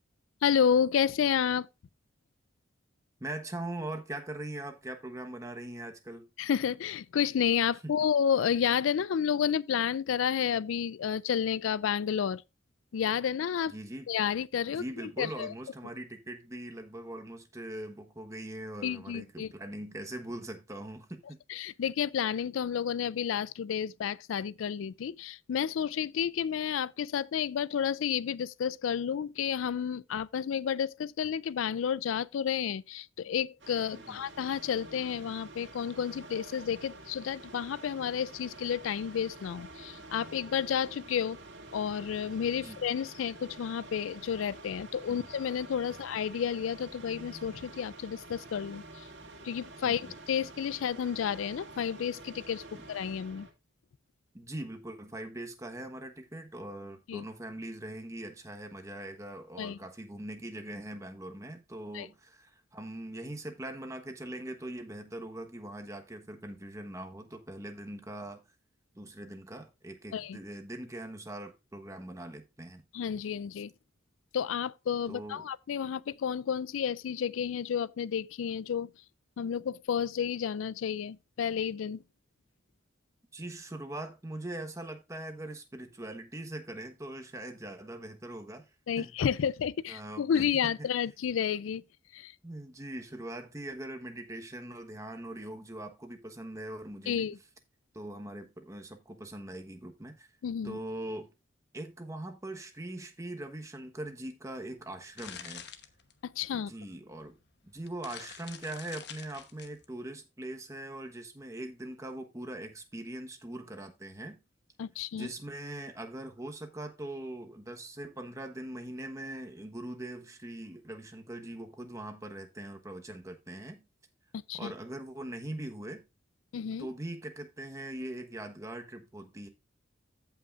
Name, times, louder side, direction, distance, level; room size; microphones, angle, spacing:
voice 1, 0.4-1.7 6.4-12.4 12.9-13.8 14.1-14.8 15.2-15.5 18.8-19.5 21.5-41.4 41.7-49.1 49.4-53.5 57.1-57.2 59.6-59.8 61.9-62.1 70.1-70.4 72.9-73.7 74.3-78.9 79.4-82.0 88.9-91.8 92.1-92.3 97.1-97.4 100.4-100.8 106.2-106.7 114.8-115.3 124.5-124.7 126.5-126.9, left 8 dB, 80° left, 0.4 m, -31 dB
voice 2, 3.2-6.3 13.7-14.1 14.6-21.4 33.9-34.2 42.6-42.8 45.1-45.2 49.8-50.1 52.7-52.8 54.3-68.4 68.9-72.8 75.1-75.5 83.3-88.7 89.0-89.1 89.9-90.9 92.4-97.3 97.9-100.3 100.6-101.3 101.7-105.7 106.7-107.4 107.6-114.4 115.1-123.8 124.5-126.0 126.8-129.5, right 1 dB, 15° right, 1.1 m, -41 dB
sound 1, 33.6-53.5, right 2 dB, 60° right, 2.2 m, -49 dB
sound 2, 104.8-106.5 107.3-107.4 107.8-109.8, left 8 dB, 55° left, 1.0 m, -46 dB
15.5 x 5.8 x 2.4 m
head